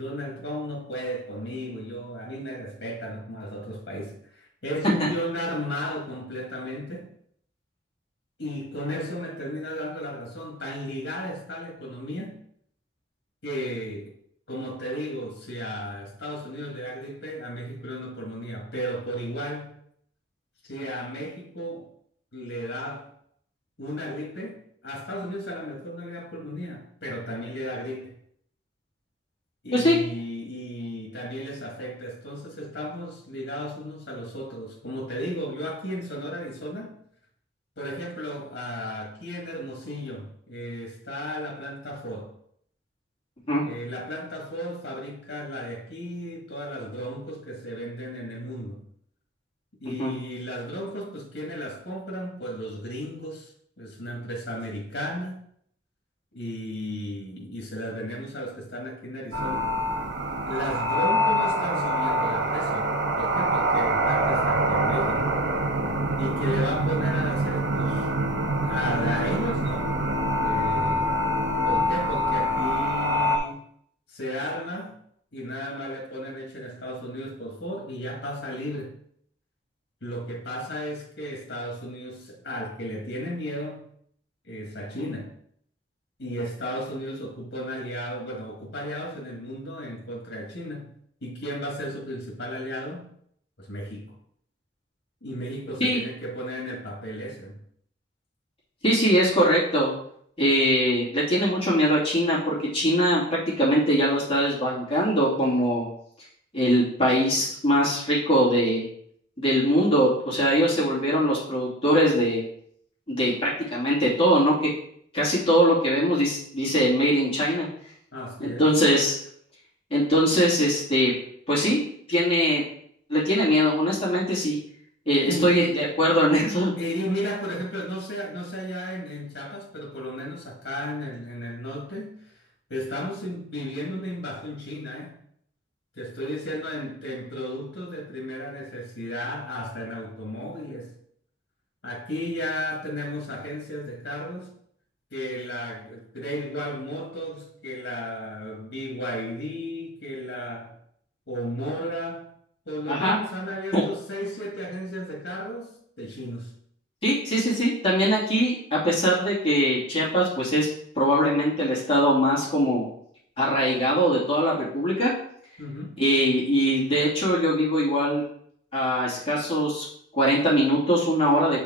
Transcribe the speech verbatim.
Donald Trump no puede conmigo, yo, a mí me respetan como a los otros países. Es un guión armado completamente y con eso me termina dando la razón. Tan ligada está la economía que, como te digo, si a Estados Unidos le da gripe, a México le da una pulmonía, pero por igual, si a México le da una gripe, a Estados Unidos a lo mejor no le da pulmonía, pero también le da gripe. Y, pues sí. y, y también les afecta. Entonces estamos ligados unos a los otros. Como te digo, yo aquí en Sonora, Arizona, por ejemplo, aquí en Hermosillo eh, está la planta Ford. Uh-huh. eh, la planta Ford fabrica la de aquí, todas las Broncos que se venden en el mundo. Y uh-huh. las Broncos, pues ¿quiénes las compran? Pues los gringos, es una empresa americana. Y, y se las vendemos a los que están aquí en Arizona. Las Broncos no están subiendo de precio. ¿Por qué? Porque el planta está aquí en México. Y que le van a poner a hacer, pues, a, a ellos no. Eh, ¿Por qué? Porque aquí se arma y nada más le ponen hecho en Estados Unidos por Ford y ya pasa libre. Lo que pasa es que Estados Unidos, al que le tiene miedo, es a China. Y Estados Unidos ocupa un aliado, bueno, ocupa aliados en el mundo en contra de China. ¿Y quién va a ser su principal aliado? Pues México. Y México sí. se tiene que poner en el papel ese. Sí, sí, es correcto. Eh, le tiene mucho miedo a China porque China prácticamente ya lo está desbancando como el país más rico de, del mundo. O sea, ellos se volvieron los productores de, de prácticamente todo, ¿no? Que casi todo lo que vemos dice, dice Made in China. Ah, sí. Entonces, entonces, este, pues sí, tiene, le tiene miedo. Honestamente, sí, eh, estoy de acuerdo en eso. Y mira, por ejemplo, no sé, no sé allá en, en Chiapas, pero por lo menos acá en el, en el norte, estamos viviendo una invasión china, ¿eh? Te estoy diciendo en, en productos de primera necesidad, hasta en automóviles. Aquí ya tenemos agencias de carros, que la Great Wall Motors, que la B Y D, que la Omora, por lo menos han abierto seis, siete agencias de carros de chinos. Sí, sí, sí, sí. También aquí, a pesar de que Chiapas pues es probablemente el estado más como arraigado de toda la república, uh-huh. y, y de hecho yo vivo igual a escasos cuarenta minutos, una hora de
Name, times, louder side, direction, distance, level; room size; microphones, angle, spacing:
voice 1, 0.0-7.1 8.4-12.4 13.4-14.1 14.5-19.8 20.6-21.9 22.3-23.1 23.8-28.1 29.6-37.0 37.8-42.3 43.6-48.8 49.8-53.5 53.8-55.4 56.3-59.7 60.5-65.3 66.2-68.1 68.6-69.9 70.4-71.1 71.6-73.6 74.1-74.9 75.3-79.0 80.0-83.9 84.4-85.3 86.2-90.9 91.2-93.1 93.6-94.2 95.2-97.6 118.1-118.7 125.3-125.8 126.8-135.2 135.9-140.9 141.8-144.5 145.1-150.7 151.3-152.3 152.7-156.5 165.6-166.0, equal, 90° left, 1.4 m, -34 dB
sound 1, 59.3-73.4, equal, 75° right, 0.9 m, -25 dB
voice 2, 98.8-99.9 100.4-105.9 106.5-108.9 109.4-112.4 113.1-114.7 115.1-117.7 118.4-119.2 119.9-121.1 121.5-121.8 122.1-122.6 123.1-124.6 125.1-126.7 152.9-153.2 153.7-153.8 157.0-160.7 161.0-162.8 163.4-165.1 166.0-168.2 168.7-169.8 170.1-171.6, equal, 30° left, 2.6 m, -22 dB
7.3 x 4.6 x 3.6 m
head